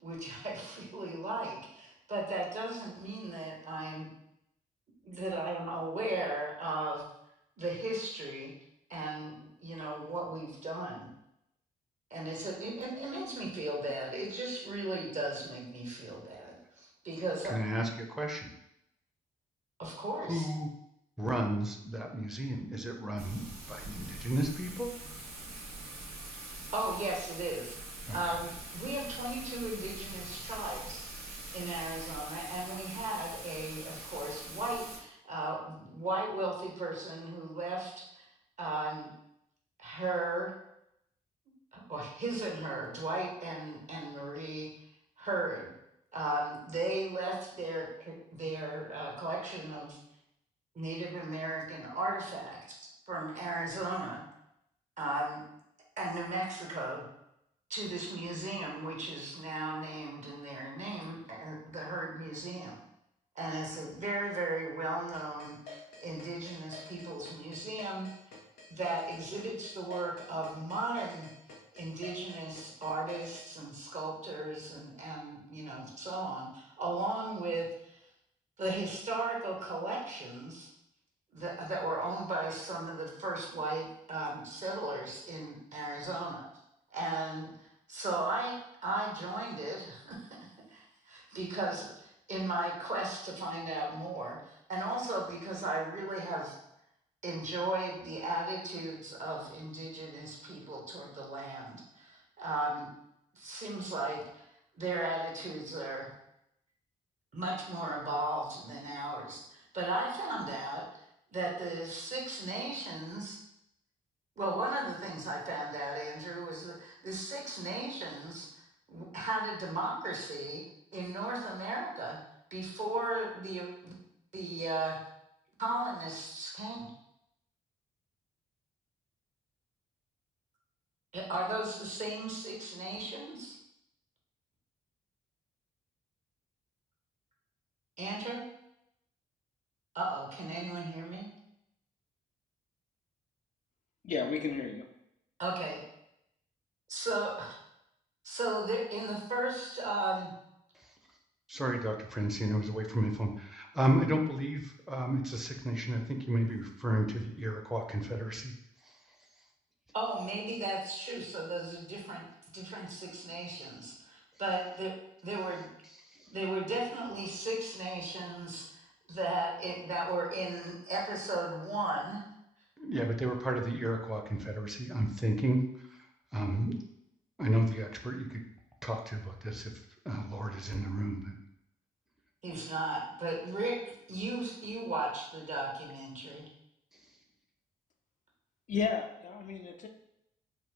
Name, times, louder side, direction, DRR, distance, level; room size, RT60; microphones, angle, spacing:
voice 1, 0.0-4.1 5.0-7.0 7.6-8.5 8.9-11.1 12.1-17.6 19.8-20.5 26.7-31.1 31.5-38.3 38.6-39.1 39.8-40.5 41.7-44.7 45.2-45.7 46.1-50.0 50.7-54.2 55.0-55.4 56.0-57.0 57.7-62.8 63.3-65.6 66.0-68.1 68.7-71.3 71.7-78.0 78.6-80.7 81.3-86.4 86.9-96.6 97.2-102.9 103.3-104.5 104.7-106.1 107.3-110.9 111.3-113.4 114.4-118.5 118.9-120.6 120.9-122.2 122.5-123.9 124.3-125.0 125.6-126.9 131.1-133.6 138.0-138.4 139.9-141.3 145.4-145.8 146.9-147.6 148.2-150.3 159.9-162.2 162.5-164.9 165.2-165.7 166.3-172.2 182.4-186.4, right 2 dB, 50° right, -1 dB, 1.2 m, -36 dB
voice 2, 17.4-18.5 20.3-20.7 21.2-23.4 23.7-24.9 28.1-28.2 150.8-150.9 151.5-158.5 158.8-159.0 166.1-166.3 172.8-175.6 176.3-176.7 177.4-178.4 178.8-181.4, right 1 dB, ahead, 1 dB, 0.7 m, -33 dB
Thunder / Rain, 23.2-35.0, right 2 dB, 75° right, 0.9 m, -44 dB
sound 1, 65.1-73.5, left 3 dB, 90° left, 0.8 m, -49 dB
voice 3, 144.0-144.9 188.7-189.9, left 5 dB, 55° left, 4 dB, 0.5 m, -33 dB
2.9 x 2.2 x 3.5 m, 0.78 s
supercardioid pair, 45°, 16 cm